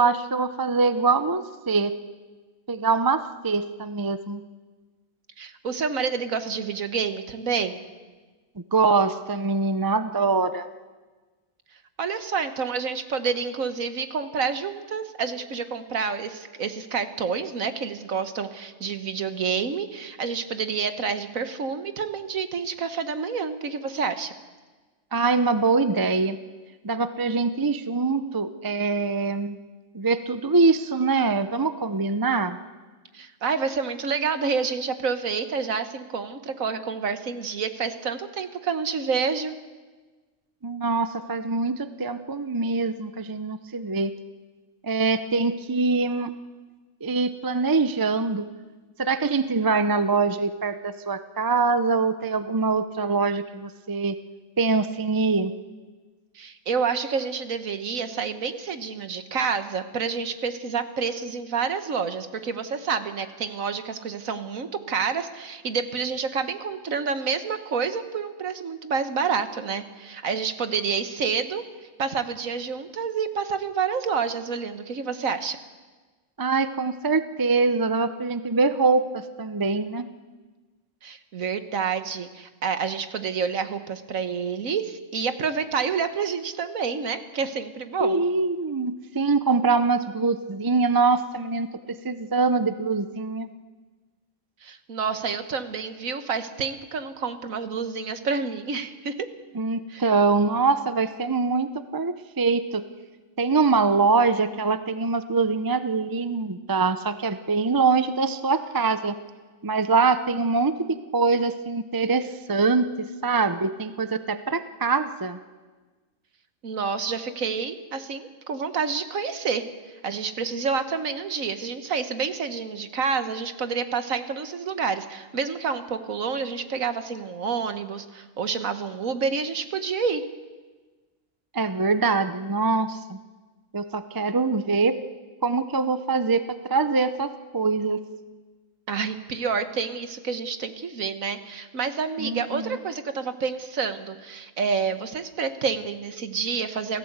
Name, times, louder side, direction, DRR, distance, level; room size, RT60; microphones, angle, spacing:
voice 1, 0.0-1.9 2.7-4.4 8.7-10.7 25.1-26.4 26.8-29.6 29.9-32.6 40.6-44.1 44.8-46.3 47.0-48.5 49.0-54.2 54.6-55.5 76.4-80.1 88.0-93.5 99.5-102.9 103.4-109.2 109.6-115.4 131.5-133.2 133.7-135.0 135.4-138.0 142.2-142.8, right 4 dB, 20° right, 11 dB, 0.6 m, -24 dB
voice 2, 5.4-7.8 12.0-24.3 33.1-39.5 56.3-71.7 72.0-75.6 81.0-88.2 94.6-99.3 99.9-100.0 116.6-119.7 120.0-130.2 138.9-147.0, right 5 dB, 75° right, 10 dB, 1.8 m, -28 dB
29.0 x 15.5 x 8.1 m, 1.3 s
omnidirectional pair, 1.4 m